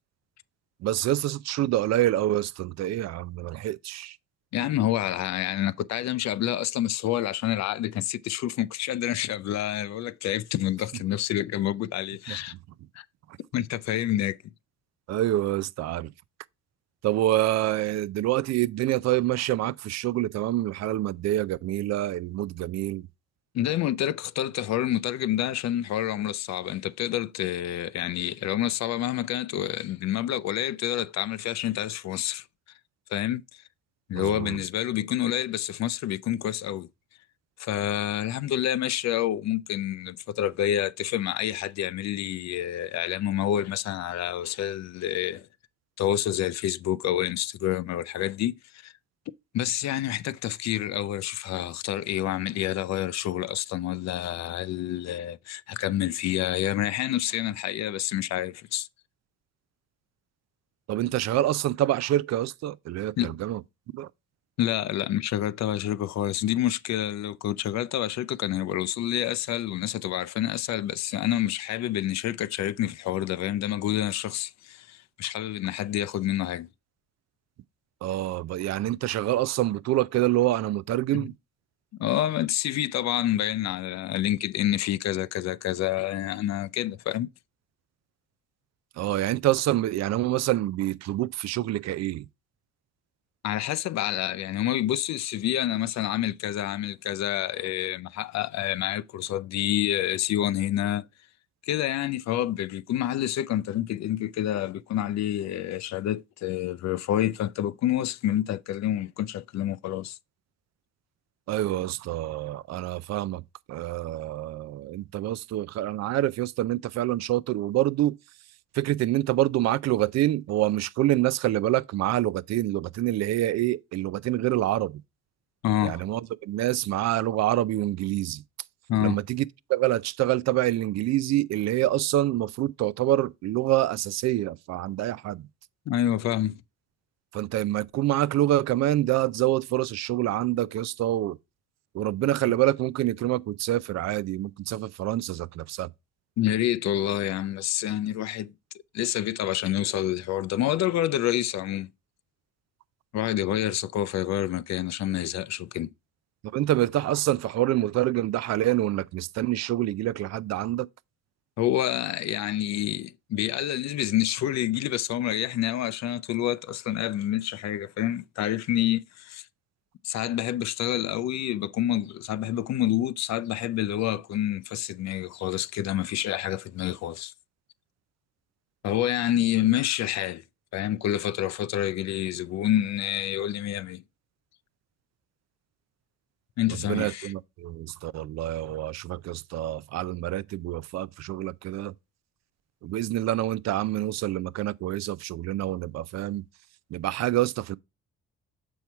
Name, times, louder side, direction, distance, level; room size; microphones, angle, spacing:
voice 1, 0.8-4.2 12.3-12.4 15.1-16.1 17.0-23.1 34.1-34.6 60.9-63.6 63.9-64.1 78.0-81.3 89.0-92.3 111.5-113.4 113.7-118.2 118.7-125.0 125.8-128.4 129.0-135.5 137.3-141.4 141.9-145.9 156.5-160.9 186.8-191.9 192.8-196.4 196.9-197.8, right 14 dB, 60° right, 0.4 m, -26 dB
voice 2, 4.5-12.5 13.0-13.1 13.5-14.4 23.5-32.4 33.1-33.4 34.1-36.9 37.6-45.5 46.0-48.9 49.5-58.9 63.2-63.4 64.6-76.7 81.1-81.2 82.0-87.3 93.4-101.1 101.6-110.2 125.6-126.0 128.9-129.2 135.9-136.6 146.4-148.5 148.9-151.9 153.1-155.9 161.6-169.5 170.0-177.3 178.8-180.4 180.7-184.0 186.6-187.3, left 12 dB, 60° left, 0.5 m, -28 dB
7.1 x 4.5 x 4.4 m
cardioid pair, 90°, 30 cm